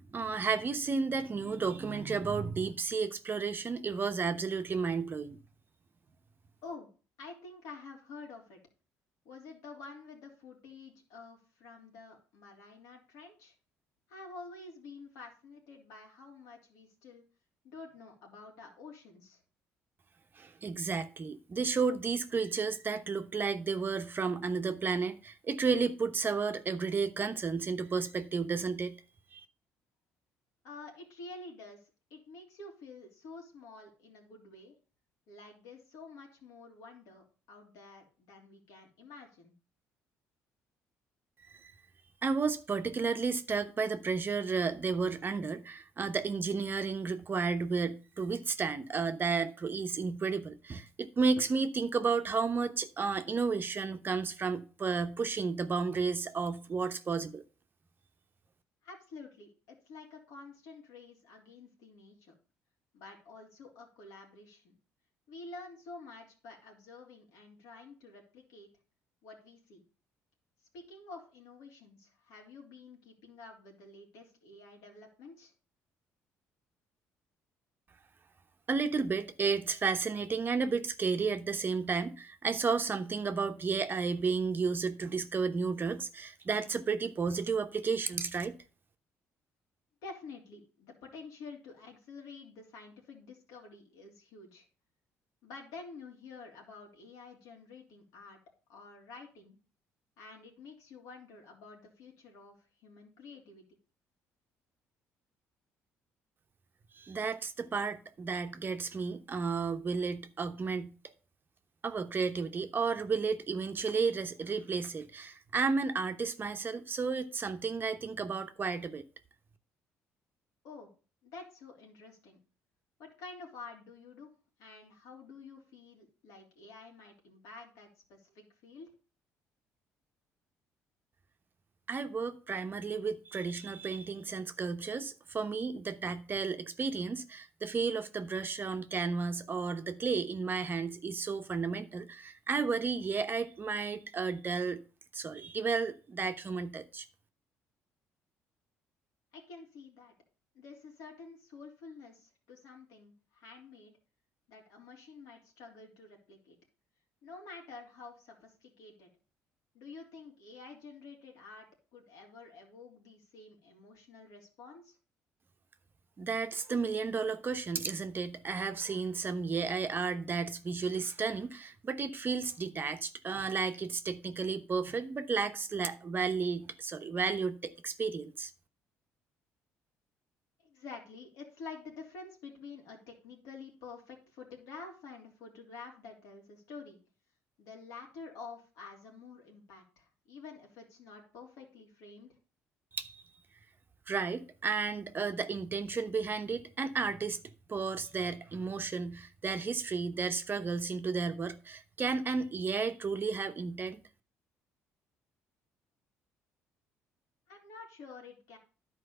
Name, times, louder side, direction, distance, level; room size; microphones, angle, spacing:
voice 1, 0.1-5.4 20.4-29.0 29.3-29.4 41.6-41.7 42.2-57.4 78.7-88.5 107.0-110.9 111.8-119.0 131.9-144.8 145.1-147.1 166.2-178.5 193.0-193.2 194.1-197.4 197.7-204.0, right 5 dB, 35° right, 1.0 m, -32 dB
voice 2, 7.2-8.6 9.2-13.5 14.1-17.2 17.6-19.4 30.6-34.7 35.3-39.5 58.8-62.3 62.9-64.8 65.3-68.7 69.2-69.8 70.7-75.5 90.0-94.6 95.4-98.4 98.7-99.6 100.2-103.7 120.6-120.9 121.2-122.4 123.0-124.3 124.6-128.9 149.3-150.1 150.5-153.9 154.5-156.6 157.2-159.1 159.7-165.0 180.6-187.0 187.6-192.3 207.5-208.6, left 4 dB, 80° left, 3.2 m, -50 dB
11.0 x 4.6 x 6.8 m
supercardioid pair, 80°, 6 cm